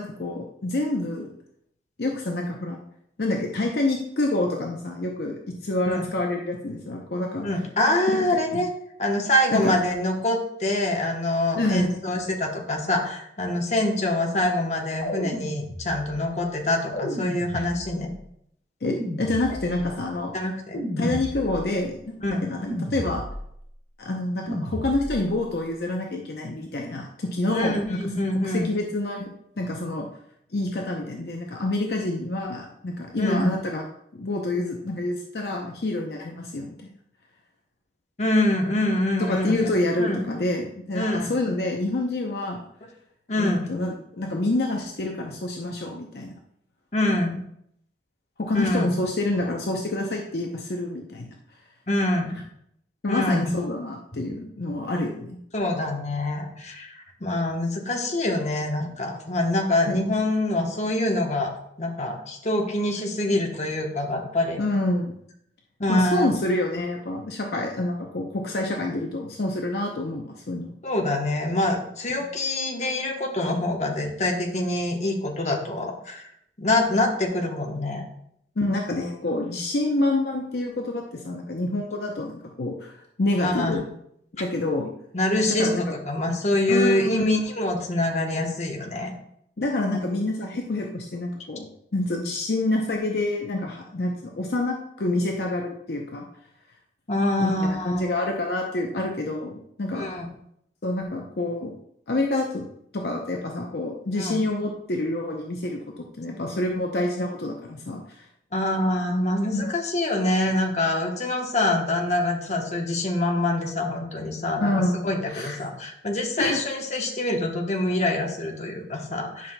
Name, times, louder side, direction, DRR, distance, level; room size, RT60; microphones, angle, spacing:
voice 1, 0.0-1.3 2.0-2.8 3.2-7.5 8.1-8.2 8.5-8.6 9.5-9.8 11.6-11.9 17.5-17.6 18.8-20.3 21.0-22.1 22.4-23.2 24.0-29.3 29.6-30.1 30.5-33.8 34.1-36.9 39.2-42.7 43.4-46.3 48.4-51.4 53.0-55.4 59.9-60.0 64.6-65.1 65.9-70.7 78.6-83.8 84.4-84.9 85.5-85.8 86.7-87.2 89.6-91.7 91.9-96.3 97.4-100.1 100.8-101.7 102.1-102.7 102.9-108.3 109.5-109.7 114.6-115.6 116.4-116.6, left 2 dB, 60° left, 1 dB, 0.7 m, -27 dB
voice 2, 7.4-8.7 9.0-18.1 20.3-21.2 22.2-22.5 27.5-28.7 33.2-33.6 38.2-39.7 40.0-40.2 40.9-41.3 43.3-43.7 46.9-47.4 48.5-49.0 51.9-52.4 53.1-53.6 55.5-61.5 61.8-64.6 65.8-66.3 70.8-76.3 76.6-78.0 83.4-83.8 85.1-89.1 89.9-90.1 97.1-98.2 100.0-100.3 104.2-104.4 108.5-114.7 115.0-119.5, left 1 dB, 40° left, 1 dB, 1.0 m, -25 dB
sound 1, 15.0-16.2 16.9-18.1 18.8-20.0 20.7-21.8 22.7-23.6 24.5-25.4, equal, 80° left, 2.1 m, -33 dB
10.5 x 5.6 x 2.2 m, 0.73 s
head